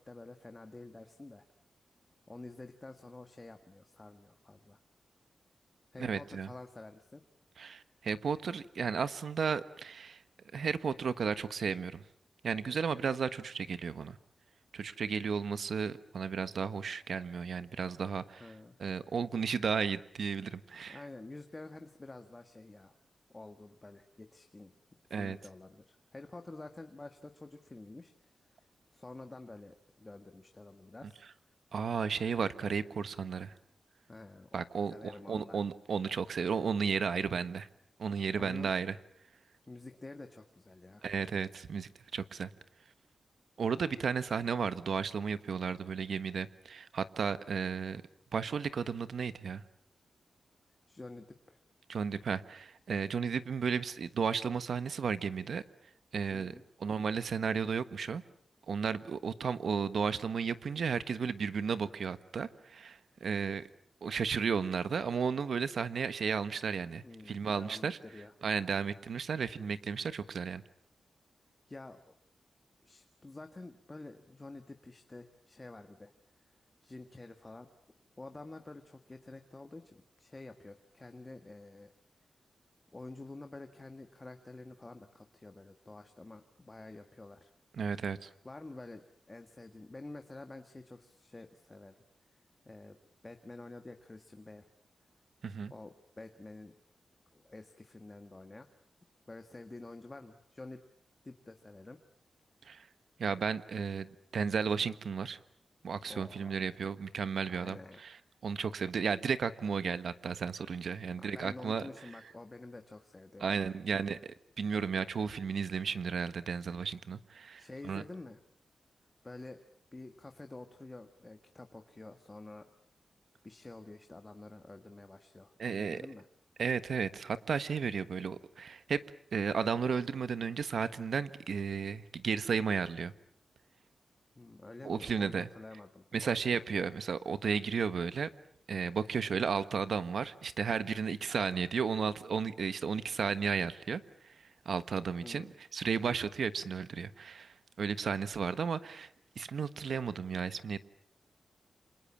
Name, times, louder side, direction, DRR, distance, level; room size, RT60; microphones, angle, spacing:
voice 1, 0.0-1.4 2.3-4.8 5.9-7.2 18.4-18.7 20.9-22.9 23.3-24.7 25.1-31.2 34.1-34.5 34.9-35.6 38.3-38.7 39.7-41.0 50.9-51.6 56.3-56.6 67.0-68.3 71.7-72.1 72.8-76.1 76.4-76.5 76.8-77.7 78.2-81.9 82.9-87.5 88.4-92.4 92.6-93.0 93.2-94.7 95.7-96.7 97.3-98.7 99.3-100.8 101.2-102.0 106.1-106.6 107.5-108.0 111.2-113.7 117.6-118.4 119.2-119.6 119.9-122.6 123.4-126.3 134.3-136.6 139.2-139.5 145.2-145.5, left 2 dB, 20° left, 6 dB, 1.6 m, -49 dB
voice 2, 6.0-6.5 7.6-10.2 10.5-12.0 12.4-14.2 14.7-18.5 18.8-21.0 25.1-25.4 31.7-33.5 34.5-37.7 38.0-39.0 41.0-42.5 43.6-48.0 48.3-49.6 51.9-55.6 56.1-56.5 56.8-58.2 58.7-63.7 64.0-68.0 68.4-70.6 87.7-88.3 95.4-95.7 102.6-102.9 103.2-105.4 105.8-108.2 108.4-111.9 113.4-114.2 114.6-118.0 125.6-126.0 126.6-129.0 129.3-133.1 134.8-135.5 136.1-138.3 138.7-144.3 144.6-145.5 145.7-149.1 149.3-150.8, right 6 dB, 65° right, 13 dB, 1.3 m, -34 dB
28.5 x 27.0 x 7.3 m, 0.63 s
wide cardioid pair, 145°, 0 cm